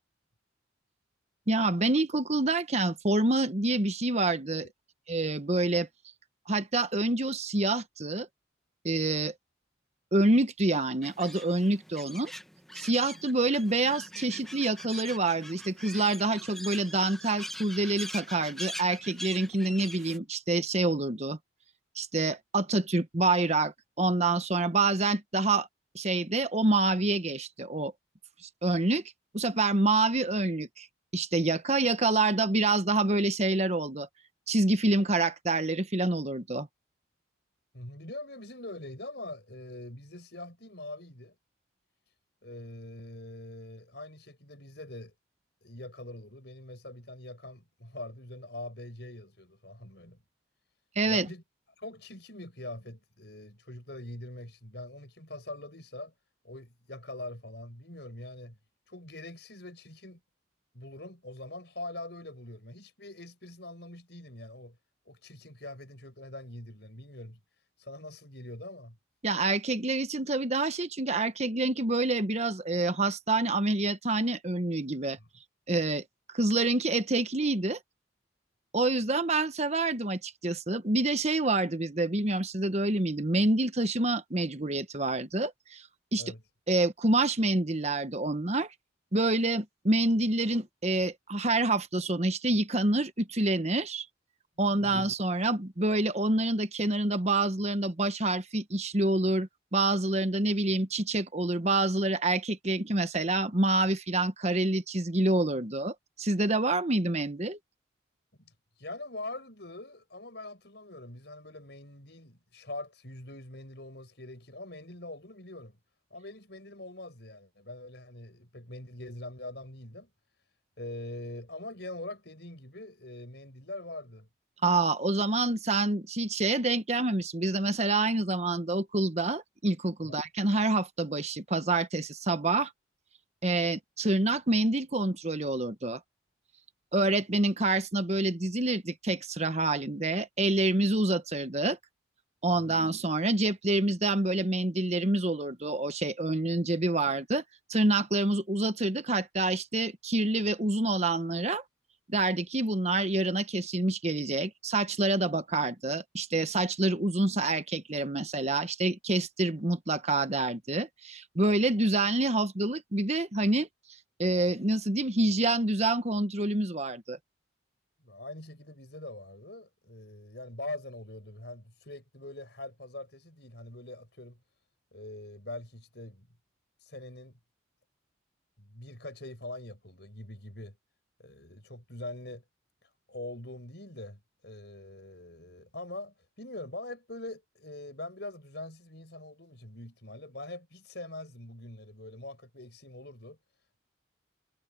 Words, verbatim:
Ya ben ilkokuldayken forma diye bir şey vardı. Ee, böyle hatta önce o siyahtı. Ee, Önlüktü yani. Adı önlüktü onun. Siyahtı, böyle beyaz çeşitli yakaları vardı. İşte kızlar daha çok böyle dantel kurdeleli takardı. Erkeklerinkinde ne bileyim işte şey olurdu. İşte Atatürk, bayrak. Ondan sonra bazen daha şeyde o maviye geçti o önlük. Bu sefer mavi önlük işte yaka. Yakalarda biraz daha böyle şeyler oldu. Çizgi film karakterleri falan olurdu. Hı hı. Biliyorum ya, bizim de öyleydi ama e, bizde siyah değil maviydi. E, Aynı şekilde bizde de yakalar olurdu. Benim mesela bir tane yakam vardı. Üzerine A B C yazıyordu falan böyle. Evet. Bence çok çirkin bir kıyafet e, çocuklara giydirmek için. Ben onu kim tasarladıysa o yakalar falan bilmiyorum yani, çok gereksiz ve çirkin bulurum o zaman, hala da öyle buluyorum. Yani hiçbir esprisini anlamış değilim yani, o o çirkin kıyafetin çocuklara neden giydirilen bilmiyorum. Sana nasıl geliyordu ama. Ya erkekler için tabii daha şey, çünkü erkeklerinki böyle biraz e, hastane ameliyathane önlüğü gibi. E, Kızlarınki etekliydi. O yüzden ben severdim açıkçası. Bir de şey vardı bizde, bilmiyorum sizde de öyle miydi? Mendil taşıma mecburiyeti vardı. İşte Evet. e, kumaş mendillerdi onlar. Böyle mendillerin e, her hafta sonu işte yıkanır, ütülenir. Hı Ondan hı. sonra böyle onların da kenarında bazılarında baş harfi işli olur. Bazılarında ne bileyim çiçek olur. Bazıları erkeklerinki mesela mavi filan kareli çizgili olurdu. Sizde de var mıydı mendil? Yani vardı ama ben hatırlamıyorum. Biz hani böyle mendil şart, yüzde yüz mendil olması gerekir ama mendil ne olduğunu biliyorum. Ama benim hiç mendilim olmazdı yani. Ben öyle hani pek mendil gezdiren bir adam değildim. Ee, ama genel olarak dediğin gibi e, mendiller vardı. Aa, o zaman sen hiç şeye denk gelmemişsin. Biz de mesela aynı zamanda okulda, Hı. ilkokuldayken her hafta başı pazartesi sabah e, tırnak mendil kontrolü olurdu. Öğretmenin karşısına böyle dizilirdik tek sıra halinde. Ellerimizi uzatırdık. Hı Ondan hı. sonra ceplerimizden böyle mendillerimiz olurdu. O şey önlüğün cebi vardı. Tırnaklarımızı uzatırdık. Hatta işte kirli ve uzun olanlara derdi ki bunlar yarına kesilmiş gelecek. Saçlara da bakardı. İşte saçları uzunsa erkeklerin mesela işte kestir mutlaka derdi. Böyle düzenli haftalık bir de hani e, nasıl diyeyim, hijyen düzen kontrolümüz vardı. Aynı şekilde bizde de vardı. Ee, yani bazen oluyordu. Yani sürekli böyle her pazartesi değil. Hani böyle atıyorum e, belki işte senenin birkaç ayı falan yapıldı gibi gibi. Ee, çok düzenli olduğum değil de ee, ama bilmiyorum, bana hep böyle ee, ben biraz da düzensiz bir insan olduğum için büyük ihtimalle ben hep hiç sevmezdim bu günleri, böyle muhakkak bir eksiğim olurdu.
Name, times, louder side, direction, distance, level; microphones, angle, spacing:
voice 1, 1.5-4.6 5.1-5.9 6.5-8.3 8.8-9.3 10.1-12.3 12.7-21.4 21.9-25.7 25.9-27.9 28.6-29.0 29.3-30.9 31.1-34.1 34.5-36.7 51.0-51.3 69.2-75.2 75.7-76.0 76.3-77.8 78.7-85.8 86.1-86.2 86.7-88.7 89.1-94.1 94.6-107.6 124.6-132.7 133.4-136.0 136.9-141.8 142.4-147.4 147.7-151.6 152.1-163.7 164.2-167.2, right 2 dB, 35° right, 1.2 m, -27 dB
sound 1, 11.0-20.2, equal, ahead, 1.3 m, -43 dB
voice 2, 37.7-41.4 42.4-45.1 45.6-50.2 51.0-51.4 51.8-56.1 56.4-58.6 58.9-60.2 60.7-64.8 65.1-67.4 67.8-69.0 75.2-75.3 86.2-86.4 94.8-95.1 108.4-115.8 116.1-120.1 120.8-124.3 130.0-130.2 168.0-174.4 174.9-176.3 176.8-177.4 178.6-180.7 181.2-182.4 182.8-193.4, left 2 dB, 60° left, 7.3 m, -43 dB
head